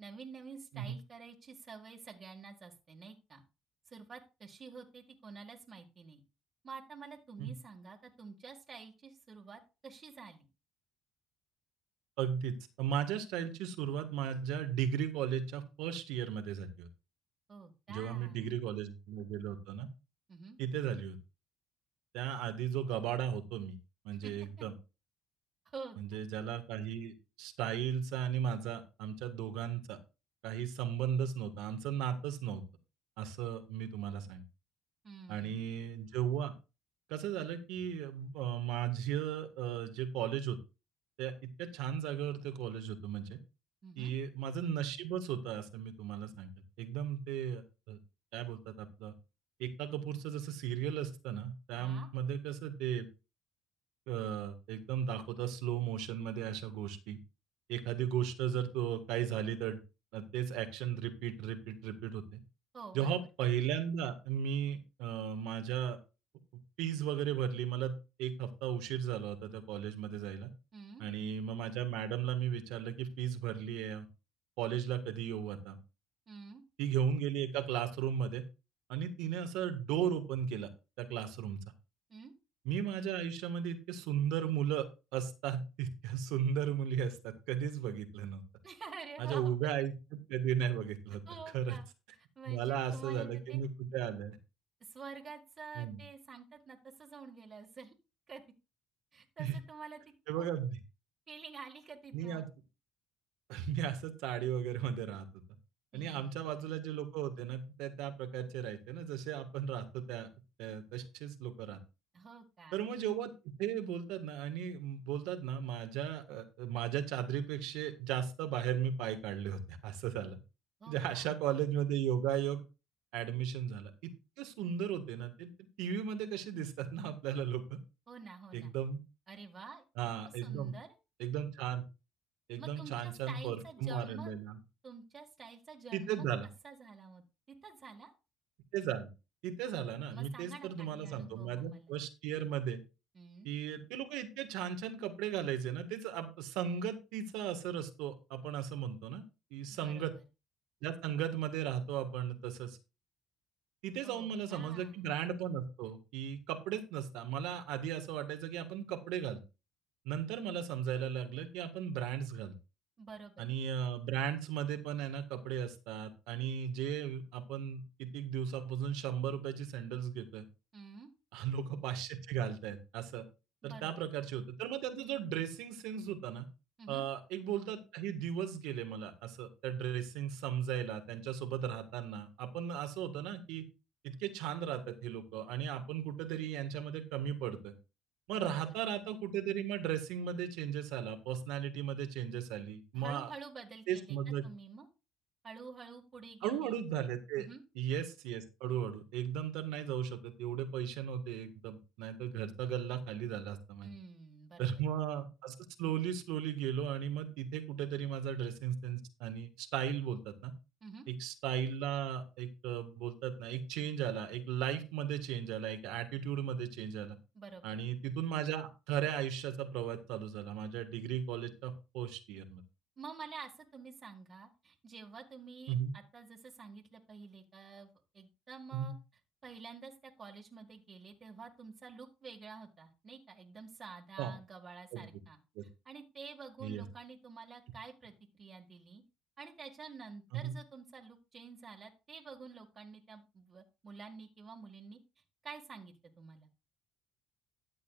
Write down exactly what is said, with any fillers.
नवीन-नवीन हं, हं. स्टाईल करायची सवय सगळ्यांनाच असते, नाही का? सुरुवात कशी होते ती कोणालाच माहिती नाही. मग आता मला तुम्ही हं. सांगा का तुमच्या स्टाईलची सुरुवात कशी झाली? अगदीच. माझ्या स्टाईलची सुरुवात माझ्या डिग्री कॉलेजच्या फर्स्ट इयरमध्ये झाली होती. हो का? जेव्हा मी डिग्री कॉलेजमध्ये गेलो होतो ना, हं, हं. तिथे झाली होती. त्याआधी जो गबाडा होतो मी, म्हणजे एकदम हो का? म्हणजे ज्याला काही स्टाईलचा आणि माझा आमच्या दोघांचा काही संबंधच नव्हता. आमचं नातच नव्हतं, असं मी तुम्हाला सांगेन. हं. आणि जेव्हा कसं झालं, की अ, माझं अ, जे कॉलेज होतं, त्या इतक्या छान जागेवर ते कॉलेज होतं म्हणजे, हं, हं. की माझं नशीबच होतं असं मी तुम्हाला सांगेन. एकदम ते अ, काय बोलतात आपलं एकता कपूरचं जसं सीरियल असतं ना, हां. त्यामध्ये कसं ते अ, एकदम दाखवतात स्लो मोशनमध्ये अशा गोष्टी. एखादी गोष्ट जर तो काही झाली तर अ, तेच ॲक्शन रिपीट, रिपीट, रिपीट होते. हो, जेव्हा बरोबर. पहिल्यांदा मी अ, माझ्या फीज वगैरे भरली. मला एक हफ्ता उशीर झाला होता त्या कॉलेजमध्ये जायला हं. आणि मग माझ्या मॅडमला मी विचारलं, की फीज भरली आहे. कॉलेजला कधी येऊ आता? हं. ती घेऊन गेली एका क्लासरूममध्ये आणि तिने असं डोर ओपन केला त्या क्लासरूमचा. हं. मी माझ्या आयुष्यामध्ये इतके सुंदर मुलं असतात, इतक्या सुंदर मुली असतात, कधीच बघितलं नव्हतं. अरे माझ्या उभ्या बापरे! आयुष्यात कधी नाही बघितलं होतं हो का? खरंच. म्हणजे मला असं तुम्हाला झालं, तर की ते मी कुठे आलोय? स्वर्गाचं हं. ते सांगतात ना, तसंच होऊन गेलं असेल कधी. तसं तुम्हाला ती हे खूप बघा मी फिलिंग आली का मी तिथं? असं मी असं चाळी वगैरेमध्ये राहत होतो आणि हं. आमच्या बाजूला जे लोकं होते ना, ते त्या प्रकारचे राहायचे ना, जसे आपण राहतो त्या त्या तसेच लोकं राहतात. हो का? तर मग जेव्हा तिथे बोलतात ना आणि बोलतात ना, माझ्या अ, माझ्या चादरीपेक्षा जास्त बाहेर मी पाय काढले होते, असं झालं. हो म्हणजे का? अशा कॉलेजमध्ये योगायोग ॲडमिशन झालं. इतके सुंदर होते ना ते, ते टीव्हीमध्ये कसे दिसतात ना आपल्याला लोकं, हो ना, हो ना. एकदम अरे वाह! हां, इतकं एकदम, सुंदर. एकदम छान. मग एकदम तुमच्या छान-छान स्टाईलचा परफ्यूम जन्म मारलेला. तुमच्या स्टाईलचा तिथेच जन्म झाला. कसा झाला मग? तिथंच झाला? तिथे झाला. तिथे झाला ना. मग मी तेच सांगा ना तर तुम्हाला काही सांगतो. अनुभव माझ्या मला? फर्स्ट इयरमध्ये, हं. की ते लोकं इतके छान-छान कपडे घालायचे ना, तेच आप संगतीचा असर असतो. आपण असं म्हणतो ना, की संगत. बरोबर. ज्या संगतमध्ये राहतो आपण तसंच. तिथे जाऊन हो मला का? समजलं, की ब्रँड पण असतो, की कपडेच नसतात. मला आधी असं वाटायचं, की आपण कपडे घालतो. नंतर मला समजायला लागलं, की आपण ब्रँड्स घालतो. बरोबर. आणि अ, ब्रँड्समध्ये पण आहे ना कपडे असतात आणि जे आपण कितीक दिवसापासून शंभर रुपये ची सॅडल्स घेतोय. हं. लोकं पाचशे ची घालतायत असं. तर त्या बरोबर. प्रकारचे होते. तर मग त्यांचा जो ड्रेसिंग सेन्स होता ना, हं, हं. अ, एक बोलतात काही दिवस गेले मला असं त्या ड्रेसिंग समजायला, त्यांच्यासोबत राहताना. आपण असं होतं ना, की इतके छान राहतात हे लोकं आणि आपण कुठेतरी यांच्यामध्ये कमी पडतोय. मग बरोबर. राहता-राहता कुठेतरी मग ड्रेसिंगमध्ये चेंजेस आला, पर्सनॅलिटीमध्ये चेंजेस आली. मग हळू-हळू बदल ते केले का समजलं तुम्ही मग? हळू-हळू पुढे गेले? हळू-हळूच झाले ते. हं, येस, येस. हळू-हळू. एकदम तर नाही जाऊ शकत. एवढे पैसे नव्हते एकदम. नाहीतर घरचा गल्ला खाली झाला असता माझा. हं. तर बरोबर. मग असं स्लोली, स्लोली गेलो आणि मग तिथे कुठेतरी माझा ड्रेसिंग सेन्स आणि स्टाईल बोलतात ना, हं, एक स्टाईलला एक अ, बोलतात ना, एक चेंज आला. एक लाईफमध्ये चेंज आला. एक ॲटिट्यूडमध्ये चेंज आला. बरोबर. आणि तिथून माझ्या खऱ्या आयुष्याचा प्रवास चालू झाला. माझ्या डिग्री कॉलेजच्या फर्स्ट इयरमध्ये. मग मला असं तुम्ही सांगा, जेव्हा तुम्ही हं, हं. आता जसं सांगितलं पहिले का एकदम अ, पहिल्यांदाच त्या कॉलेजमध्ये गेले, तेव्हा तुमचा लूक वेगळा होता, नाही का? एकदम साधा, हां. अगदी. गबाळासारखा येस, आणि ते बघून येस. लोकांनी तुम्हाला काय प्रतिक्रिया दिली? आणि त्याच्यानंतर जो तुमचा लूक चेंज झाला, ते बघून लोकांनी त्या व मुलांनी किंवा मुलींनी काय सांगितलं तुम्हाला?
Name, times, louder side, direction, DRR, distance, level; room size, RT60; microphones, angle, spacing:
voice 1, 0.0-3.4 3.9-6.2 6.6-10.5 17.5-18.6 20.3-20.6 24.2-24.3 24.6-24.7 25.7-26.2 35.0-35.8 43.8-44.1 51.8-52.1 62.7-63.3 70.7-71.0 76.3-76.6 82.1-82.3 88.6-89.8 91.3-91.8 92.4-93.6 94.8-98.0 98.3-98.4 99.1-100.0 100.4-100.5 101.3-102.5 105.9-106.6 112.1-112.8 120.8-121.3 128.1-128.7 129.3-129.8 130.4-130.9 132.6-134.3 134.8-138.1 140.1-141.9 143.1-143.5 149.7-150.2 154.0-155.0 163.0-163.5 170.7-171.1 173.6-174.1 176.8-177.0 188.4-188.7 192.9-194.2 194.4-194.9 195.4-196.8 197.4-197.6 203.8-204.8 210.8-211.1 217.3-217.6 223.0-228.9 229.4-235.4 235.9-239.0 239.4-245.0 245.4-246.5, right 5 dB, 40° right, 1 dB, 1.9 m, -50 dB
voice 2, 12.2-16.9 17.9-19.9 20.6-21.2 22.1-23.8 24.0-24.7 26.0-30.0 30.4-32.6 33.2-34.4 35.3-36.5 37.1-40.6 41.2-43.4 44.0-46.5 46.8-48.0 48.3-49.1 49.6-53.1 54.1-57.2 57.7-59.8 60.1-62.4 62.9-66.0 66.8-67.9 68.2-70.5 71.0-74.1 74.6-75.8 76.8-78.4 78.9-80.7 81.0-81.6 82.6-84.9 85.1-88.4 89.2-91.2 91.5-91.8 92.5-94.4 95.8-96.0 99.4-99.6 100.3-100.8 102.1-102.4 103.5-105.3 105.9-110.3 110.6-111.8 112.7-120.4 120.9-122.6 123.1-124.1 124.4-125.5 125.8-127.8 128.5-129.0 130.0-130.7 131.2-131.8 132.5-134.6 135.9-136.5 138.7-139.1 139.4-142.8 143.4-149.2 149.5-150.1 150.8-152.8 153.8-159.4 160.0-162.5 163.4-170.4 171.3-173.2 173.6-176.5 176.9-183.6 184.0-187.7 188.3-193.3 193.9-194.5 196.4-197.5 197.7-203.9 204.6-210.5 211.1-217.2 217.6-222.6 225.7-225.9 228.7-228.9 234.2-234.3 234.9-235.1 235.5-235.6 236.6-236.8 240.3-240.5, right 9 dB, 85° right, 8 dB, 1.6 m, -36 dB
13.5 x 8.6 x 2.4 m, 0.29 s
supercardioid pair, 90°, 0 cm